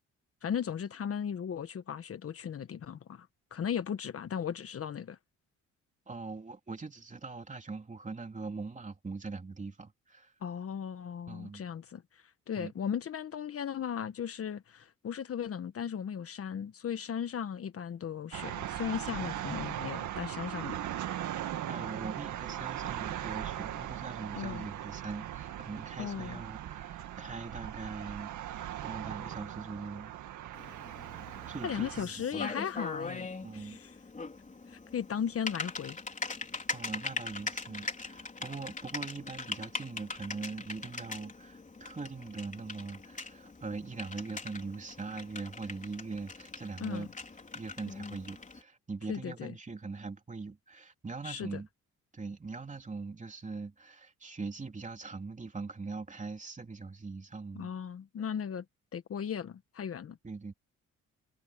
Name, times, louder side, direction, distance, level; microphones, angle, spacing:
voice 1, 0.4-5.2 10.4-20.9 24.3-24.7 26.0-26.4 31.6-33.9 34.7-36.0 46.8-47.1 49.1-49.5 51.2-51.6 57.5-58.6 58.9-60.2, left 8 dB, 50° left, 1.3 m, -37 dB
voice 2, 6.1-10.3 11.3-11.6 12.6-12.7 21.7-30.1 31.5-32.5 33.4-33.8 36.7-47.1 47.5-51.7 52.1-57.7 60.2-60.5, right 4 dB, 25° right, 3.2 m, -42 dB
sound 1, 18.3-32.0, right 12 dB, 75° right, 2.1 m, -39 dB
Typing, 30.5-48.6, left 3 dB, 25° left, 4.3 m, -41 dB
cardioid pair, 90°, 30 cm